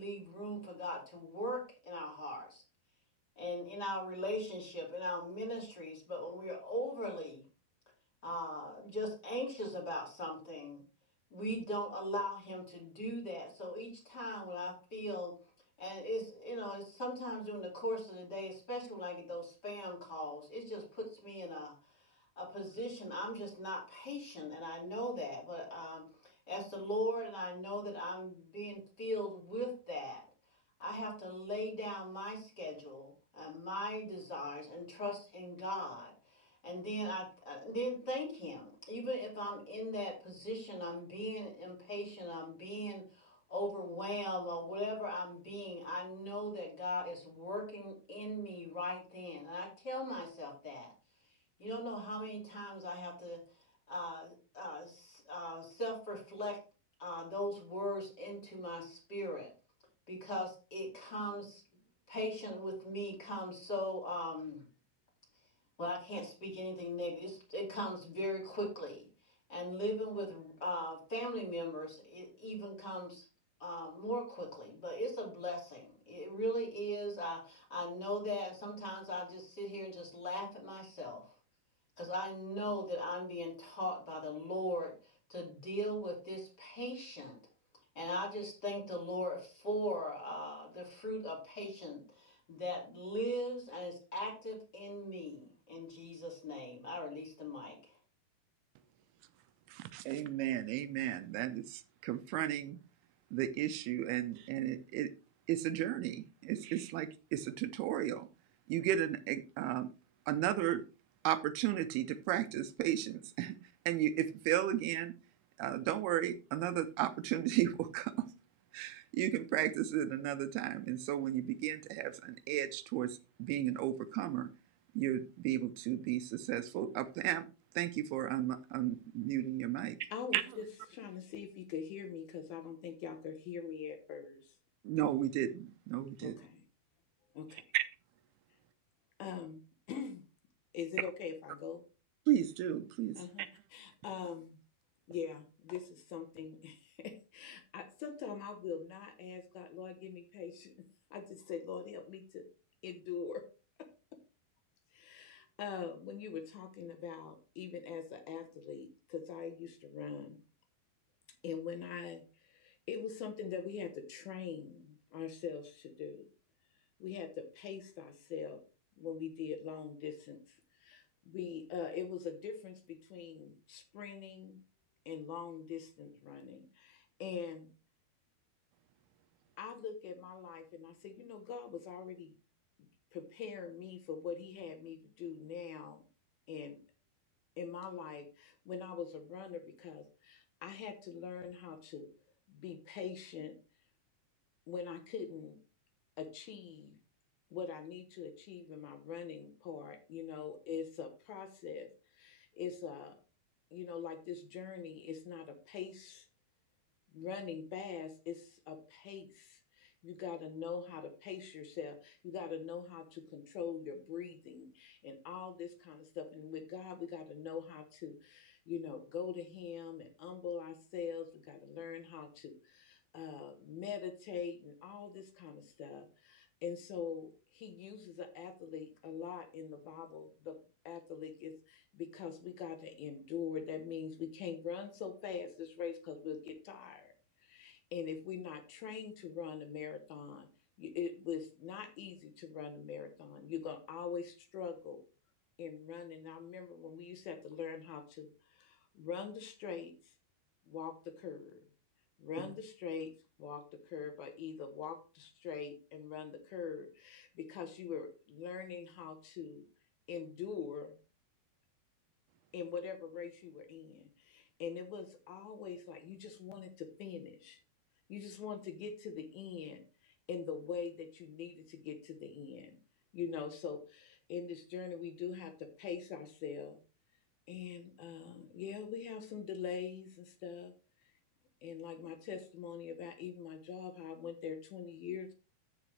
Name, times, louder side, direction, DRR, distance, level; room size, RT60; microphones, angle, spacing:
voice 1, 0.0-2.6 3.4-7.4 8.2-10.8 11.3-15.3 15.8-21.7 22.4-30.2 30.8-50.9 51.6-53.4 53.9-56.6 57.0-59.5 60.1-61.6 62.1-64.7 65.8-69.1 69.5-73.3 73.6-81.3 82.0-87.4 87.9-97.9, left 1 dB, 30° left, -1 dB, 2.4 m, -40 dB
voice 2, 99.7-102.8 103.3-105.1 105.5-108.3 108.7-109.9 110.3-110.8 111.2-113.6 113.9-115.1 115.6-118.1 118.7-124.5 125.0-127.5 127.8-130.0 130.3-130.4 134.8-136.4 137.7-137.8 142.3-143.2 252.4-252.5, right 12 dB, 80° right, 12 dB, 2.5 m, -34 dB
voice 3, 130.1-134.6 136.2-136.6 137.3-137.6 139.2-140.2 140.7-141.8 143.2-144.6 145.1-152.5 152.8-153.4 153.8-153.9 154.9-160.4 161.4-166.3 167.0-168.6 169.0-174.6 175.1-177.7 179.6-182.3 182.8-186.0 186.5-186.8 187.6-192.1 192.5-193.6 194.7-195.6 196.2-197.0 197.5-201.9 202.1-203.2 203.7-206.3 207.1-230.6 230.9-237.1 237.4-240.5 240.8-245.0 245.6-249.9 250.7-251.7 252.2-253.1 253.4-259.7 260.1-260.9 262.5-267.6 268.1-272.8 273.1-276.8 277.5-280.7 281.6-285.3, left 7 dB, 75° left, 7 dB, 2.7 m, -43 dB
14.0 x 5.1 x 3.3 m, 0.33 s
omnidirectional pair, 4.6 m